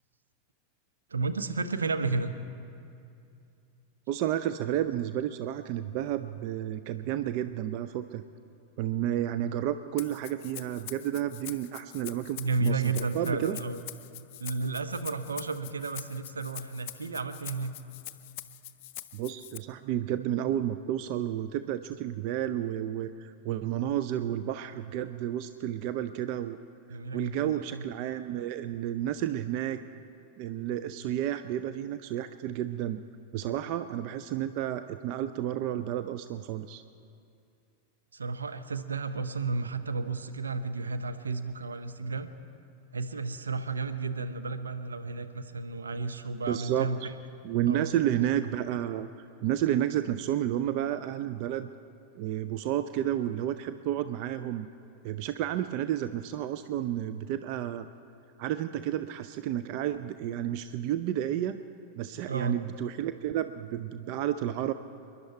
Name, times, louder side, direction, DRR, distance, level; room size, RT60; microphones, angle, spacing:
voice 1, 1.1-2.3 12.4-13.8 14.4-17.8 26.9-27.9 38.1-42.3 42.9-47.1 47.7-48.0 62.3-62.6, right 3 dB, 75° right, 8 dB, 0.8 m, -32 dB
voice 2, 4.1-8.2 8.8-13.6 19.1-26.6 27.1-29.8 30.4-33.0 33.3-36.8 46.5-46.9 47.4-51.7 52.1-54.7 55.0-57.9 58.4-61.6 62.0-64.7, right 11 dB, 45° right, 11 dB, 0.5 m, -31 dB
Rattle (instrument), 10.0-19.6, left 14 dB, 50° left, 0.5 m, -45 dB
27.0 x 11.0 x 4.6 m, 2.5 s
figure-of-eight pair, 90°, 0 cm